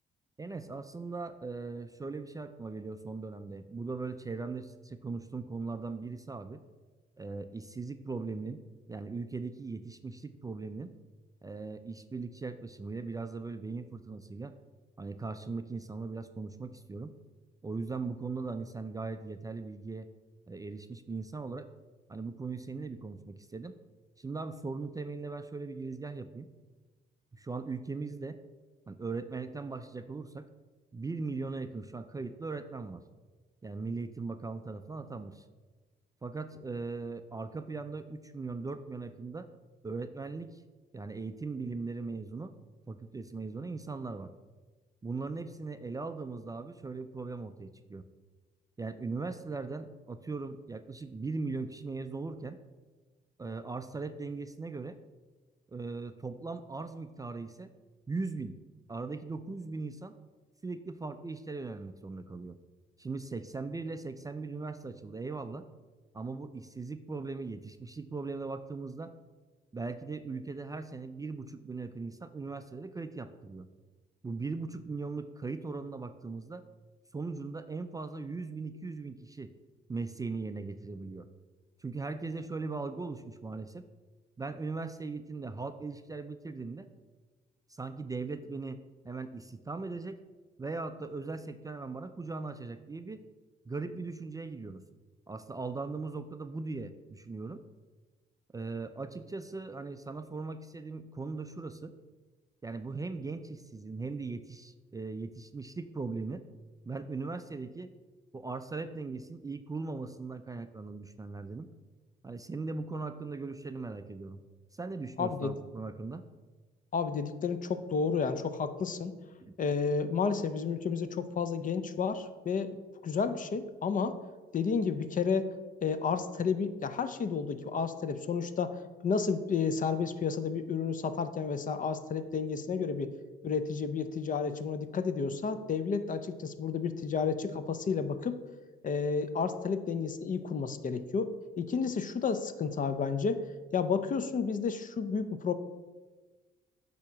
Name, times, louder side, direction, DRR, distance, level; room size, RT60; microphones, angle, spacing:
voice 1, 0.4-6.6 7.2-8.6 8.9-10.9 11.4-14.5 15.0-17.1 17.6-20.1 20.5-21.7 22.1-23.7 24.2-26.5 27.3-28.4 28.9-30.5 30.9-33.0 33.6-35.4 36.2-39.5 39.8-40.6 40.9-42.5 42.9-44.3 45.0-48.0 48.8-52.6 53.4-55.0 55.7-57.7 58.1-58.5 58.9-60.1 60.6-62.6 63.0-65.7 66.1-69.1 69.7-73.7 74.2-76.6 77.1-79.5 79.9-81.3 81.8-83.8 84.4-86.9 87.7-90.2 90.6-93.2 93.7-94.8 95.3-97.6 98.5-101.9 102.6-106.4 106.9-107.9 108.3-111.7 112.2-114.4 114.7-116.2 119.4-119.5, right 3 dB, 20° right, 9 dB, 0.3 m, -39 dB
voice 2, 115.2-115.5 116.9-119.1 119.6-122.7 123.0-124.1 124.5-125.5 125.8-128.8 129.0-133.1 133.4-138.4 138.8-141.3 141.6-143.4 143.7-145.5, left 5 dB, 40° left, 11 dB, 0.5 m, -31 dB
8.5 x 2.9 x 6.0 m, 1.3 s
cardioid pair, 90°, 20 cm